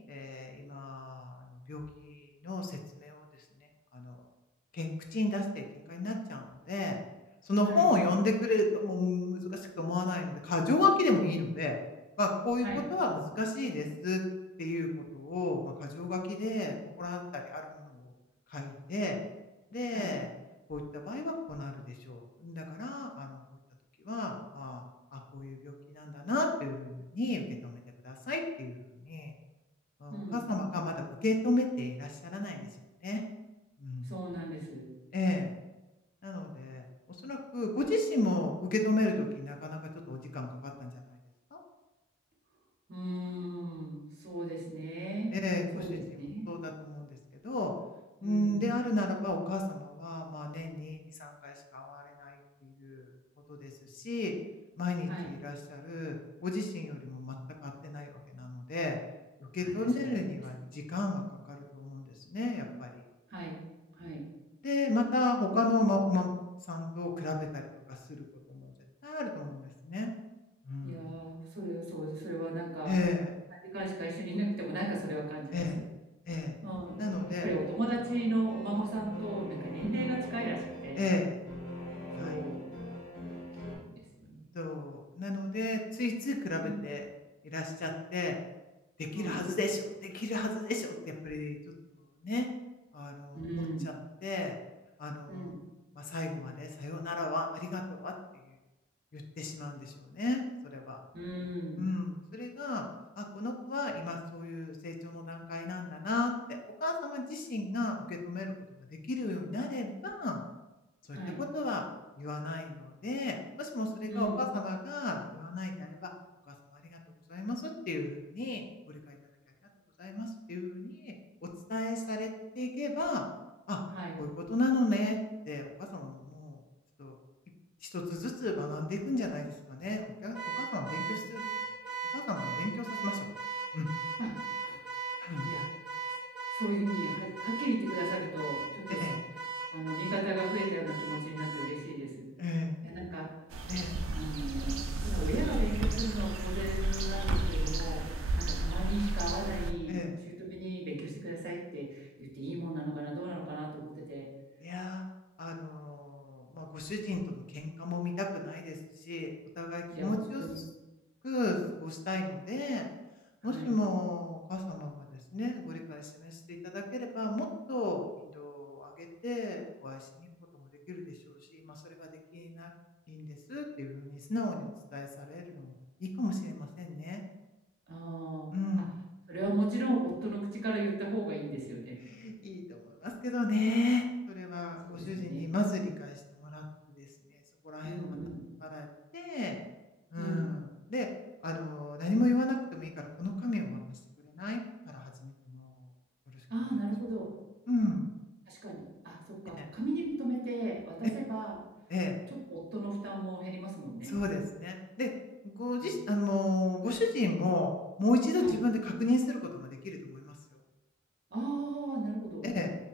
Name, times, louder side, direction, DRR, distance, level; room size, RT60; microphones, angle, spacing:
voice 1, 0.1-3.2 3.9-4.2 4.7-7.0 7.5-11.8 12.2-14.2 14.6-18.0 18.5-19.2 19.7-20.3 20.7-23.4 24.0-24.8 25.1-28.7 29.0-29.3 30.0-32.7 33.0-33.2 33.8-34.0 35.1-35.5 36.2-36.8 37.2-39.8 40.1-40.9 41.5-41.6 45.3-47.1 47.4-47.7 48.2-53.1 53.5-54.3 54.8-57.3 57.6-59.0 59.5-63.0 64.6-66.3 66.7-67.7 68.1-68.2 68.5-68.7 69.0-70.1 70.7-71.0 72.9-73.3 75.5-75.8 76.3-76.5 77.0-77.5 81.0-81.4 82.1-82.4 84.5-87.0 87.4-88.4 89.0-90.9 91.2-91.6 92.2-92.5 92.9-93.4 94.2-94.5 95.0-95.5 96.0-98.1 99.1-100.4 100.7-101.0 101.8-102.8 103.2-108.5 108.9-110.4 111.1-111.8 112.2-116.1 116.5-117.0 117.3-118.6 118.9-119.2 120.0-121.1 121.4-122.3 122.6-123.2 123.7-123.8 124.2-125.2 125.5-126.6 127.0-127.1 127.8-131.5 132.1-133.2 133.7-133.9 135.2-135.5 139.0-139.2 142.4-142.7 143.7-144.0 149.9-150.1 154.6-155.0 155.4-158.8 159.0-159.3 159.6-160.4 161.2-162.9 163.4-170.3 170.5-172.7 173.1-175.7 176.0-177.2 178.5-178.9 182.1-186.6 187.0-187.1 187.6-188.1 188.6-188.9 189.1-189.6 190.1-191.1 191.4-192.9 193.2-194.0 194.2-194.6 194.9-195.7 197.7-198.1 199.6-199.7 201.9-202.2 204.1-205.1 205.4-210.3 212.4-212.7, left 2 dB, 45° left, 3 dB, 0.4 m, -33 dB
voice 2, 30.1-30.4 34.1-34.9 42.9-45.3 45.7-46.5 48.2-48.7 55.1-55.3 59.6-60.3 63.3-63.6 64.0-64.2 70.8-73.0 73.6-75.8 76.6-77.0 77.4-81.0 82.2-82.6 83.7-84.6 86.6-86.8 89.1-89.4 93.3-93.9 95.3-95.6 101.1-101.9 111.1-111.4 114.1-114.4 123.9-124.2 131.1-131.2 134.2-134.3 134.6-134.8 135.2-135.6 136.5-139.0 139.7-142.3 142.8-143.3 144.1-148.0 148.3-154.3 159.9-160.6 163.4-163.7 177.9-178.5 178.8-178.9 179.3-182.0 184.8-185.5 187.8-188.4 190.2-190.4 196.5-197.3 198.5-201.6 202.3-204.1 205.8-205.9 208.4-208.6 211.3-212.4, right 1 dB, 50° right, -3 dB, 0.9 m, -36 dB
sound 1, 76.8-83.8, equal, 90° left, 1.5 m, -42 dB
Car / Alarm, 130.3-141.8, right 4 dB, 5° right, 0.6 m, -38 dB
sound 2, 143.5-149.7, right 1 dB, 80° right, 0.4 m, -32 dB
5.3 x 2.6 x 2.5 m, 1.0 s
head